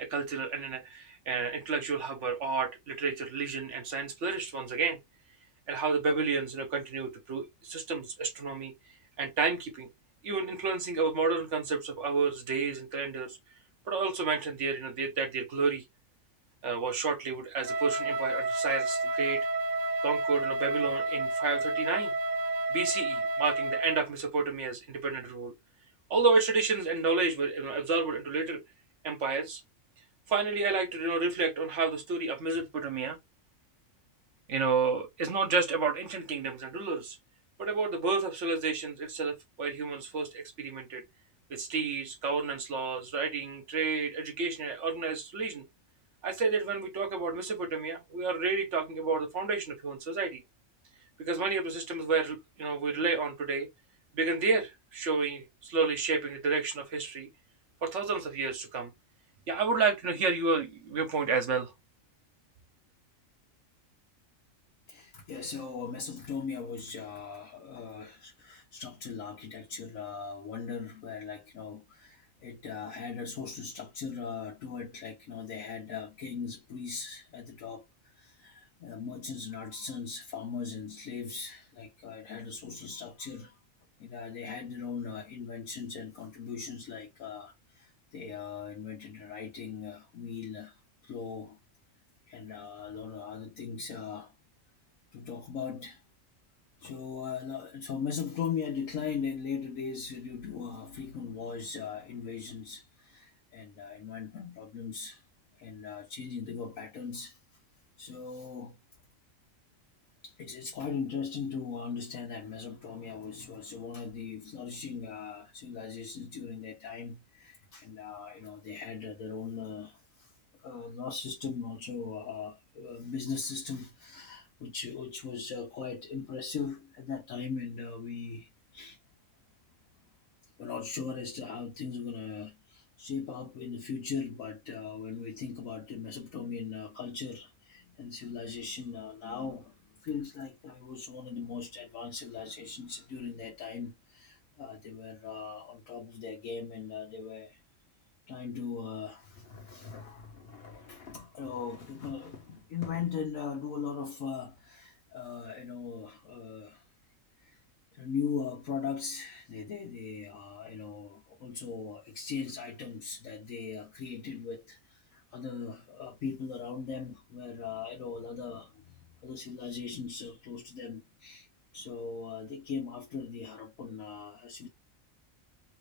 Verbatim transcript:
a cultural and an uh, intellectual hub where art, literature, religion, and science flourished once again, and how the Babylonians, you know, continued to prove systems, astronomy, and timekeeping, even influencing our modern concepts of hours, days, and calendars. But also mentioned there, you know, their, that their glory uh, was short-lived as the Persian Empire under Cyrus the Great conquered, you know, Babylon in five thirty-nine B C E, marking the end of Mesopotamia's independent rule. Although its traditions and knowledge were, you know, absorbed into later empires. Finally, I like to, you know, reflect on how the story of Mesopotamia, you know, is not just about ancient kingdoms and rulers, but about the birth of civilizations itself, where humans first experimented with states, governance laws, writing, trade, education, and organized religion. I say that when we talk about Mesopotamia, we are really talking about the foundation of human society, because many of the systems where, you know, we rely on today began there, showing slowly shaping the direction of history for thousands of years to come. Yeah, I would like to, you know, hear your viewpoint as well. Yeah, so Mesopotamia was uh, uh, structural architecture uh, wonder where, like, you know, it uh, had a social structure uh, to it. Like, you know, they had uh, kings, priests at the top, uh, merchants and artisans, farmers and slaves. Like, uh, it had a social structure. It, uh, they had their own uh, inventions and contributions. Like, uh, they uh, invented writing, uh, wheel, uh, plow, and uh, a lot of other things uh, to talk about. So, uh, no- so Mesopotamia declined in later days due to uh, frequent wars, uh, invasions, and uh, environmental problems, and uh, changing river patterns. So, it's, it's quite interesting to understand that Mesopotamia was, was one of the flourishing uh, civilizations during their time, and uh, you know they had uh, their own uh, uh, law system, also uh, uh, business system, which which was uh, quite impressive at that time, and uh, we were not sure as to how things are gonna shape up in the future. But uh, when we think about the Mesopotamian uh, culture and civilization uh, now, feels like uh, it was one of the most advanced civilizations during their time. Uh, they were uh, on top of their game, and uh, they were trying to uh, you know, uh, invent and uh, do a lot of uh, uh, you know uh, new uh, products. They they, they uh, you know also exchanged items that they uh, created with other uh, people around them, where uh, you know other other civilizations uh, close to them. So uh, they came after the Harappan uh, civ-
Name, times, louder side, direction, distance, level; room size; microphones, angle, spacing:
voice 1, 0.0-5.0 5.7-8.7 9.2-9.9 10.2-13.4 13.9-15.8 16.6-19.5 20.0-22.1 22.7-25.5 26.1-28.6 29.0-29.6 30.3-33.2 34.5-37.2 37.6-41.0 41.5-45.6 46.2-50.4 51.2-53.7 54.1-57.3 57.8-58.9 59.5-61.7, right 4 dB, 65° right, 1.2 m, -30 dB
Wind instrument woodwind instrument, 17.6-24.1, right 2 dB, 90° right, 1.1 m, -30 dB
voice 2, 64.9-83.5 84.0-91.6 92.3-94.3 95.1-96.0 96.8-105.2 105.6-107.4 108.0-108.8 110.2-120.3 120.6-129.0 130.6-147.6 148.3-150.3 150.9-151.0 151.3-152.4 152.7-156.8 157.4-157.6 157.9-168.9 169.2-171.5 171.7-174.7, left 6 dB, 80° left, 1.2 m, -39 dB
sound 1, 149.2-153.3, left 5 dB, 50° left, 1.0 m, -48 dB
3.2 x 2.5 x 3.2 m
omnidirectional pair, 1.4 m